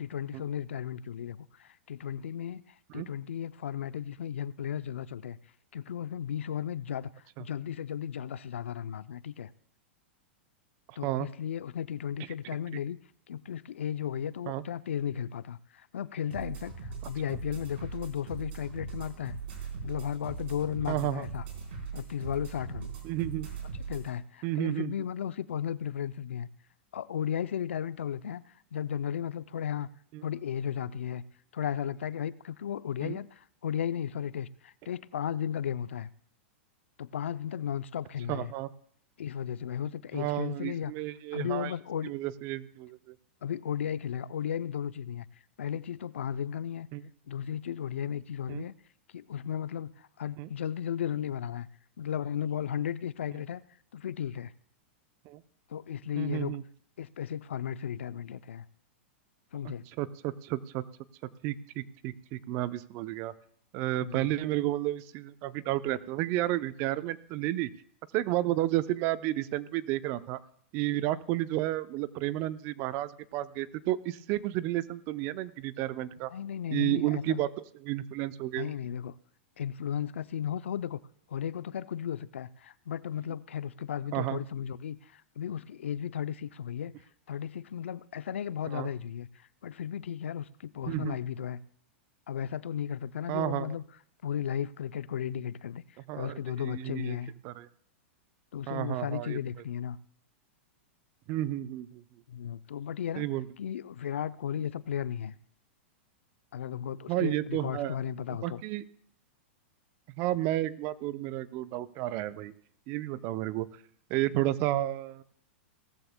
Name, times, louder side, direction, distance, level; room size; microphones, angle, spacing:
voice 1, 0.0-2.6 2.9-5.4 5.7-7.1 7.4-9.5 11.0-13.0 13.3-16.7 17.0-19.4 19.8-21.4 21.9-22.9 23.7-26.5 26.9-28.4 28.7-29.9 30.2-31.2 31.5-36.1 37.0-38.5 39.2-40.9 41.3-42.1 43.4-45.3 45.6-46.9 47.3-48.7 49.1-51.7 52.0-53.6 53.9-54.5 55.7-56.6 57.0-58.6 59.5-59.8 64.0-64.3 76.3-77.4 78.6-79.1 79.6-81.0 81.3-86.9 87.3-89.3 89.6-91.6 92.3-93.8 94.2-95.8 96.2-97.3 98.5-100.0 102.3-103.3 103.6-105.4 106.5-108.6, left 9 dB, 85° left, 0.4 m, -35 dB
voice 2, 10.9-11.3 14.5-14.6 17.3-17.4 20.9-21.3 23.0-23.5 24.4-25.0 30.1-30.2 33.0-33.2 38.3-38.7 40.1-41.7 42.0-43.1 46.9-47.0 48.5-48.6 50.4-50.5 55.3-55.4 56.2-56.6 60.0-60.8 61.4-63.3 63.7-67.7 68.1-70.4 70.7-76.3 76.7-77.5 77.8-78.7 84.1-84.4 88.7-88.9 90.9-91.2 93.3-93.7 96.1-97.2 97.4-97.7 98.7-99.4 101.3-102.0 103.2-103.5 107.1-108.0 108.3-108.8 110.2-112.5 112.9-113.7 114.1-115.2, right 15 dB, 45° right, 0.6 m, -32 dB
sound 1, 16.3-24.1, right 5 dB, 65° right, 4.1 m, -40 dB
18.0 x 13.5 x 2.2 m
hypercardioid pair, 120°, 6 cm